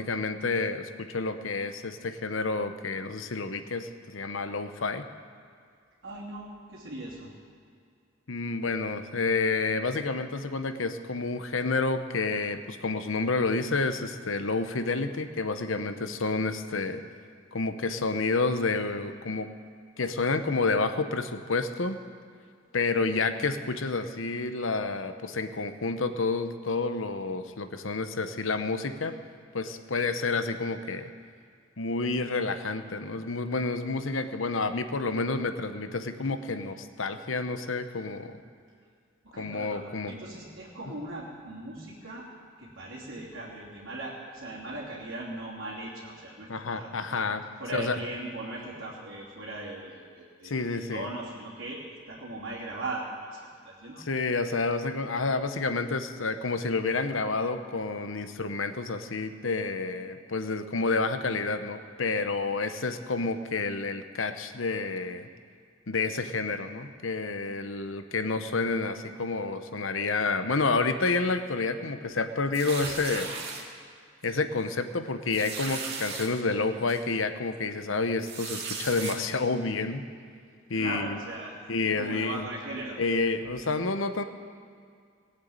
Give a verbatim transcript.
Básicamente escucho lo que es este género que no sé si lo ubiques, que se llama lo-fi. Ay, no, ¿qué sería eso? Mm, Bueno, eh, básicamente se cuenta que es como un género que, pues como su nombre lo dice, es este low fidelity, que básicamente son este como que sonidos de como que suenan como de bajo presupuesto, pero ya que escuches así la, pues en conjunto todo, todos los, lo que son este, así la música, pues puede ser así como que muy relajante, ¿no? Es muy, bueno, es música que, bueno, a mí por lo menos me transmite así como que nostalgia, no sé, como, Ok, va, como, va. como, Entonces es como una música que parece de, ca- de- de mala, o sea, de mala calidad, no mal hecha, o sea, no es que ajá, está ajá, sí, fuera o de sea, tiempo, no es que está eh, fuera de, de- de- sí, de- sí, de sí. tono, sino que está como mal grabada, algo así, ¿me estás diciendo? Sí, o sea, básico- ajá, básicamente es eh, como si lo hubieran grabado con instrumentos así de, pues de- como de baja calidad, ¿no? Pero ese es como que el, el catch de, de ese género, ¿no? Que, el, que no suenen así como sonaría. Bueno, ahorita ya en la actualidad como que se ha perdido ese, ese concepto porque ya hay como que canciones de lo-fi que ya como que dices, ay, esto se escucha demasiado bien. Claro, o Y, sea, y, es como el no apto y- el género. eh, o sea, no, no tanto.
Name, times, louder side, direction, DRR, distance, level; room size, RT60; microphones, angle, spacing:
voice 1, 0.0-5.1 8.3-17.0 17.5-19.5 20.0-22.0 22.7-29.1 29.5-31.1 31.8-38.4 39.4-40.1 46.5-47.9 50.4-51.1 54.1-65.3 65.9-73.3 74.2-80.1 80.7-81.2 81.7-82.5 83.0-84.2, left 3 dB, 75° left, 9 dB, 0.9 m, -29 dB
voice 2, 6.0-7.3 39.2-42.3 42.6-46.9 47.6-51.8 52.1-53.4 53.6-54.0 80.7-83.0, right 2 dB, 85° right, -7 dB, 3.0 m, -39 dB
sound 1, 72.5-73.6 74.2-74.4 74.7-74.8 75.3-76.3 76.9-77.0 78.2-79.2, right 5 dB, 55° right, 2.0 m, -36 dB
19.0 x 8.0 x 8.8 m, 2.2 s
head